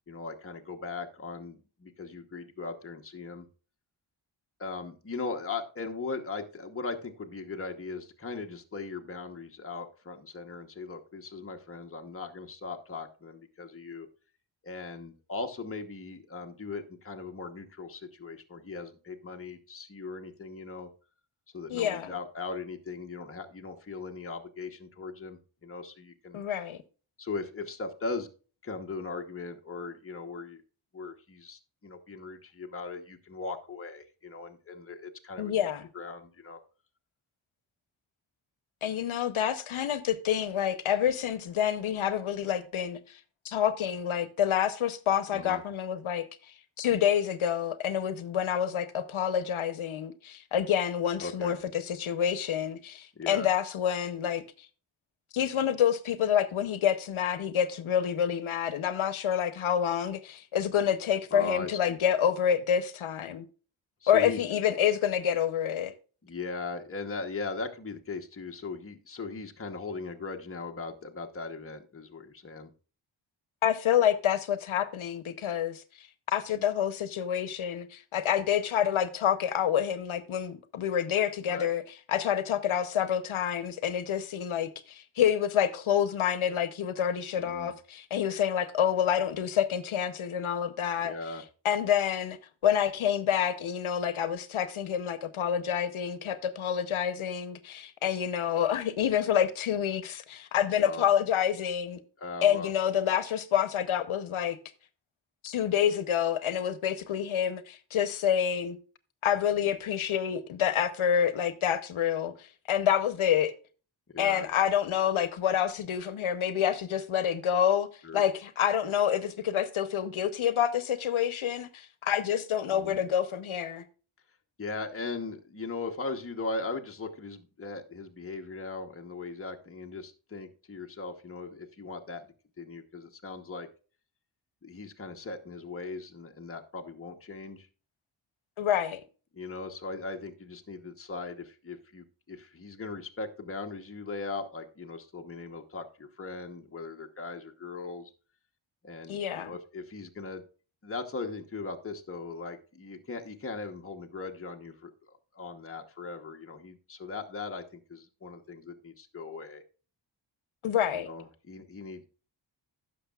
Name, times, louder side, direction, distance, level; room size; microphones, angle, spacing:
voice 1, 0.1-3.5 4.6-14.1 14.6-20.9 21.5-26.4 27.2-28.3 28.6-30.6 30.9-35.7 35.9-36.6 45.3-45.6 51.2-51.6 53.1-53.5 61.3-62.0 64.0-64.4 66.2-72.7 81.5-81.7 87.3-87.7 91.0-91.4 100.8-101.1 102.2-102.7 114.1-114.5 118.0-118.2 122.7-123.0 124.6-132.3 132.6-133.7 134.6-137.7 139.3-148.1 148.8-150.4 150.8-154.9 155.3-159.6 160.9-162.1, left 3 dB, 30° left, 1.0 m, -39 dB
voice 2, 21.7-22.1 26.3-26.8 35.4-35.9 38.8-43.2 43.4-46.3 46.8-54.7 55.3-63.5 64.1-65.9 73.6-75.8 76.3-81.8 82.1-91.1 91.6-102.0 102.4-104.6 105.4-108.8 109.2-112.3 112.7-113.5 114.2-117.9 118.1-123.8 138.6-139.0 149.1-149.5 160.6-161.1, left 9 dB, 80° left, 0.8 m, -28 dB
16.0 x 6.2 x 2.3 m
wide cardioid pair, 165°, 48 cm